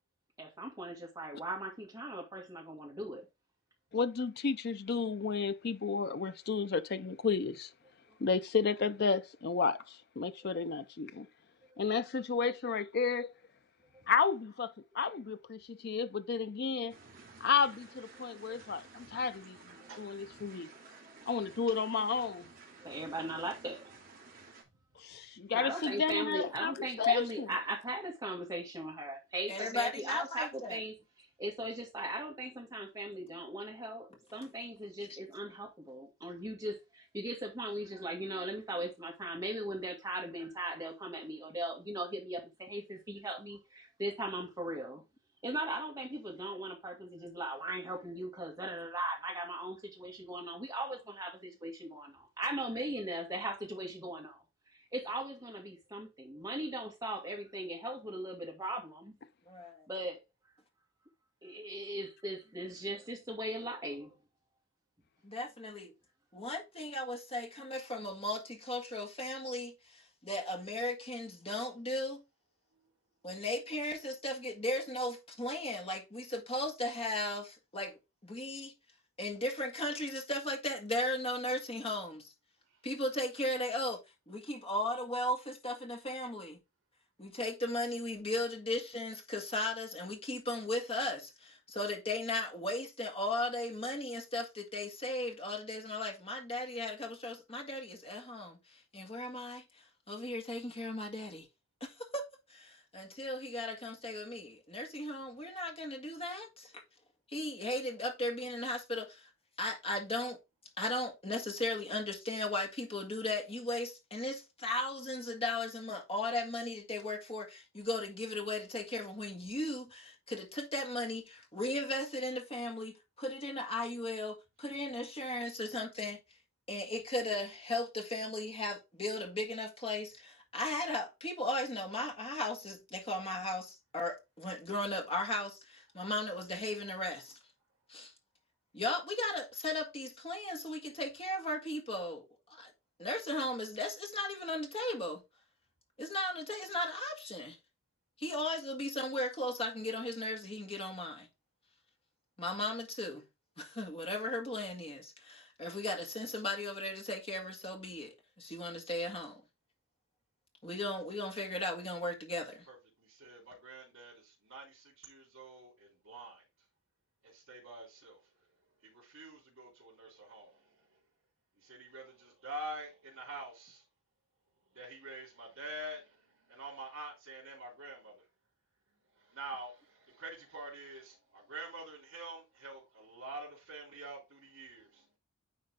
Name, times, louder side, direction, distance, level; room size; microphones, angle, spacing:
voice 1, 0.4-3.3 18.5-18.6 19.8-20.0 21.0-21.4 22.8-24.0 25.5-30.9 31.4-45.0 45.4-54.4 54.7-59.1 59.9-60.2 61.4-64.2, right 1 dB, 15° right, 2.0 m, -39 dB
voice 2, 3.9-7.7 8.2-11.3 11.8-13.3 14.1-17.0 17.4-20.7 21.3-22.4 25.0-27.5, left 5 dB, 50° left, 0.5 m, -32 dB
sound 1, 16.9-24.6, right 4 dB, 45° right, 2.6 m, -55 dB
voice 3, 29.5-30.8 35.1-35.2 59.5-59.9 65.2-65.9 66.3-72.2 73.2-78.7 79.2-82.3 82.8-84.0 84.3-86.6 87.2-99.6 100.1-101.5 101.8-102.2 102.5-106.7 107.3-109.3 109.6-110.4 110.8-126.2 126.7-137.4 137.9-138.1 138.7-142.2 142.5-142.7 143.0-145.2 146.0-147.6 148.2-151.3 152.4-153.2 153.6-159.4 160.6-162.7, left 1 dB, 25° left, 1.8 m, -37 dB
voice 4, 163.1-166.4 167.2-168.2 168.9-170.5 171.6-173.8 174.7-176.1 176.5-178.1 179.3-179.8 180.1-185.2, right 1 dB, 80° right, 3.2 m, -46 dB
9.7 x 3.8 x 3.6 m
head